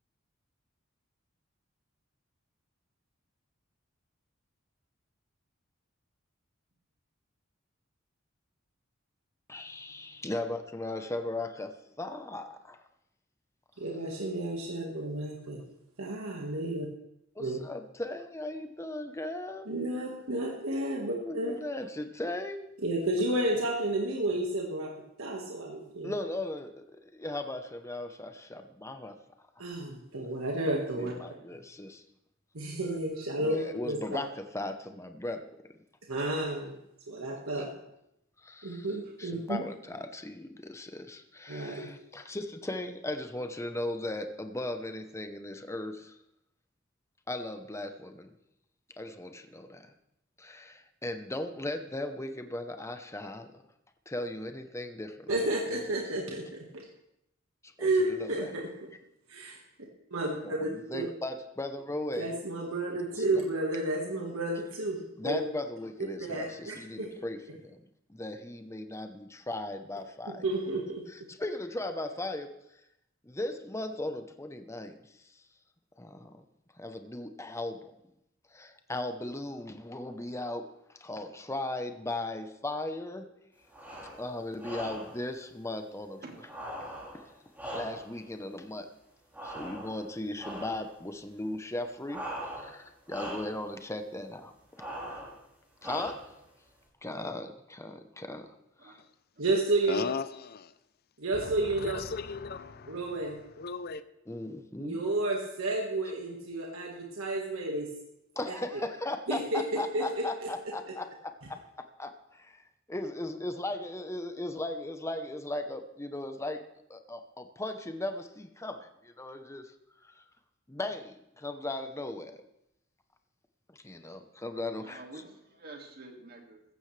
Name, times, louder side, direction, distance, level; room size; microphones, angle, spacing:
voice 1, 9.5-12.8 17.4-19.7 21.2-22.7 26.0-29.2 31.0-32.0 33.4-35.4 37.5-37.7 38.4-38.9 39.2-46.1 47.3-48.3 49.0-49.9 50.4-53.6 54.1-56.0 57.8-58.5 60.4-62.3 63.1-63.2 65.2-67.8 68.1-70.4 71.1-72.5 73.2-74.9 76.0-76.4 76.8-77.9 78.5-80.7 81.0-83.3 84.2-86.2 87.7-88.9 89.4-92.2 92.6-94.5 95.8-96.2 97.0-98.5 98.8-99.0 104.3-105.0 108.4-111.6 112.0-116.6 116.9-119.6 120.0-120.2 120.7-122.4 123.8-125.2, left 1 dB, 15° left, 0.9 m, -37 dB
voice 2, 13.8-15.6 16.0-16.9 17.4-17.6 19.6-21.6 22.8-24.9 25.2-26.1 29.6-31.1 32.5-34.0 36.1-36.8 37.1-37.7 38.6-39.7 41.5-41.9 55.3-56.8 57.8-58.7 59.3-59.6 60.1-61.1 62.1-65.4 66.2-67.1 70.2-71.0 99.4-100.0 101.2-102.0 102.9-103.4 104.8-107.9 109.3-110.7, right 2 dB, 85° right, 1.7 m, -31 dB
sound 1, 83.7-84.2 84.6-85.2 86.5-88.2 89.3-90.1 90.4-90.9 92.1-92.8 93.1-93.6 94.8-95.4 95.8-96.4, equal, 10° right, 4.0 m, -40 dB
voice 3, 86.2-86.5 98.8-99.0 124.8-126.6, right 2 dB, 50° right, 2.2 m, -48 dB
voice 4, 99.9-100.7 101.7-104.0, left 5 dB, 50° left, 0.6 m, -37 dB
15.5 x 14.0 x 3.3 m
head